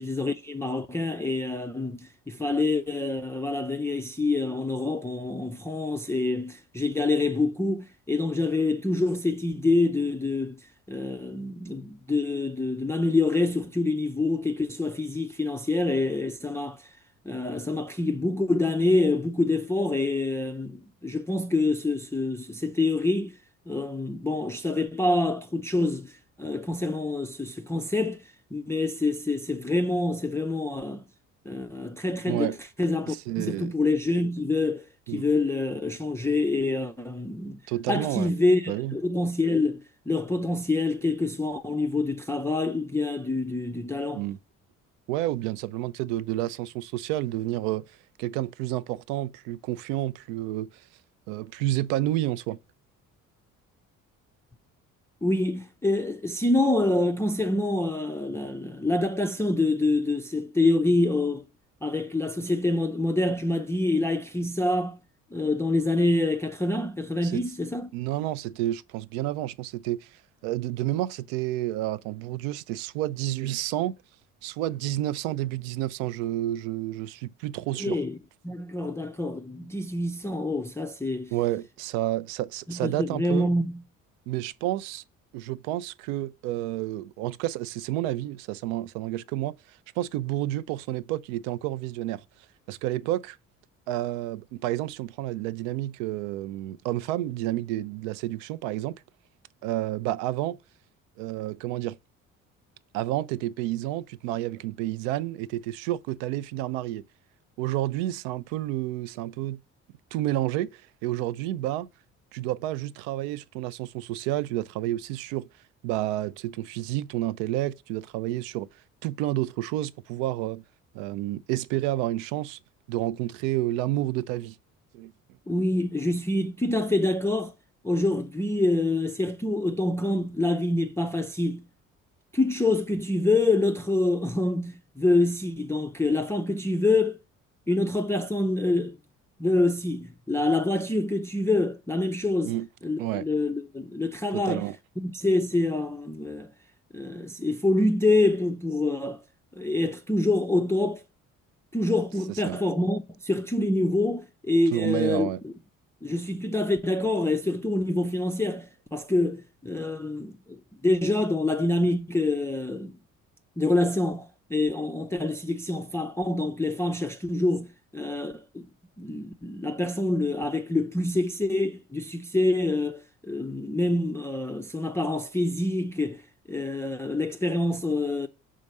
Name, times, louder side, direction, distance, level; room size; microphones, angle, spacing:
voice 1, 0.0-16.9 17.2-23.3 23.7-28.2 28.5-31.0 31.5-37.6 37.9-44.2 55.2-61.4 61.8-65.0 65.3-67.9 77.8-78.2 78.4-81.3 82.7-83.8 125.5-127.5 127.8-131.7 132.3-137.2 137.7-139.0 139.4-142.5 142.8-144.7 145.0-146.5 146.9-149.2 149.5-151.0 151.7-155.5 156.0-162.9 163.6-168.7 169.0-176.2 176.5-178.3, left 2 dB, 5° left, 0.4 m, -26 dB
voice 2, 33.1-33.7 35.1-35.2 37.7-38.3 38.7-38.9 44.1-44.4 45.1-47.8 48.2-50.7 51.3-52.6 67.2-67.5 67.9-73.9 74.4-78.0 81.3-83.5 84.3-85.0 85.3-92.2 92.7-93.4 93.9-98.9 99.6-100.6 101.2-102.0 102.9-107.0 107.6-109.6 110.1-111.9 112.3-115.5 115.8-118.7 119.0-120.6 120.9-122.6 122.9-124.6 124.9-125.1 142.4-142.7 143.0-143.2 144.3-144.8 152.4-152.6 154.7-155.4, right 15 dB, 65° right, 0.5 m, -30 dB
5.1 x 3.7 x 5.3 m
figure-of-eight pair, 50°, 41 cm